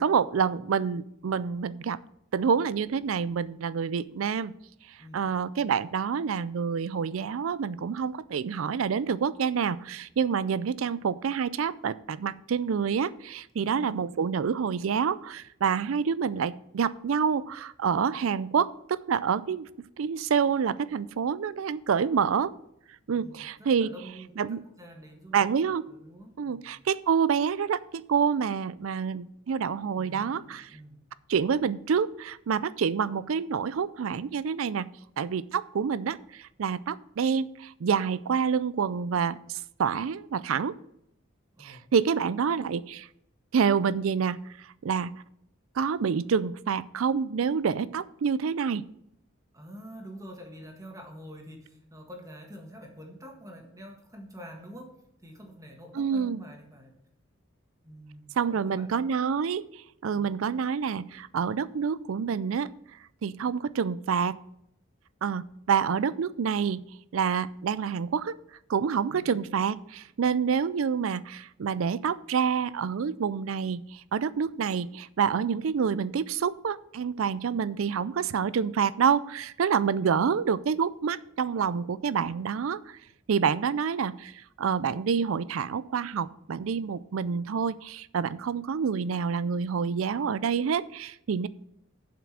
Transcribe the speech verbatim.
Có một lần mình mình mình gặp tình huống là như thế này, mình là người Việt Nam, Ừm. ờ, cái bạn đó là người Hồi giáo á, mình cũng hông có tiện hỏi là đến từ quốc gia nào, nhưng mà nhìn cái trang phục, cái hijab bạn bạn mặc trên người á, thì đó là một phụ nữ Hồi giáo và hai đứa mình lại gặp nhau ở Hàn Quốc, tức là ở cái cái Seoul là cái thành phố nó đang cởi mở. Ừm, Ừm, rất là thì đông bạn các gia đình du bạn biết lịch hông? thứ, đúng không? Ừm, cái cô bé đó đó, cái cô mà mà theo đạo Hồi đó, Ừm. bắt chuyện với mình trước, mà bắt chuyện bằng một cái nỗi hốt hoảng như thế này nè, tại vì tóc của mình á là tóc đen, dài qua lưng quần và xõa và thẳng. Ồ. Thì cái bạn đó lại khều mình vầy nè, là "Có bị trừng phạt không nếu để tóc như thế này?" À, đúng rồi, tại vì là theo đạo Hồi thì, ờ, con gái thường sẽ phải quấn tóc hoặc là đeo khăn choàng, đúng không? Thì không được để lộ tóc ra bên Ừm. ngoài thì phải. Ừm, Xong xong rồi rồi mình bạn có nói ừ, mình có nói là ở đất nước của mình á thì không có trừng phạt, ờ, và ở đất nước này là đang là Hàn Quốc á, cũng hổng có trừng phạt, nên nếu như mà mà để tóc ra ở vùng này, ở đất nước này và ở những cái người mình tiếp xúc á, an toàn cho mình thì hổng có sợ trừng phạt đâu. Tức là mình gỡ được cái khúc mắc trong lòng của cái bạn đó, thì bạn đó nói là, ờ, bạn đi hội thảo khoa học, bạn đi một mình thôi và bạn không có người nào là người Hồi giáo ở đây hết, thì nên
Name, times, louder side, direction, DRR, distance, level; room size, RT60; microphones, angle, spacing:
voice 1, 0.0-2.0 2.3-4.5 5.1-19.7 20.0-22.5 23.1-23.9 24.4-24.6 25.3-25.8 26.4-30.7 31.3-34.9 35.2-40.7 41.6-43.1 43.5-44.4 44.8-45.2 45.8-48.9 56.0-56.5 58.4-62.7 63.2-64.4 65.2-66.8 67.1-68.4 68.7-82.8 83.3-91.5, right 6 dB, 80° right, 17 dB, 0.4 m, -27 dB
voice 2, 5.0-5.3 13.5-14.2 23.1-25.5 25.9-26.7 30.0-31.1 41.5-41.8 49.5-57.0 57.8-58.9 60.1-60.3 69.1-69.4, equal, 15° right, 2 dB, 1.7 m, -47 dB
7.4 x 5.9 x 7.4 m, 0.77 s
head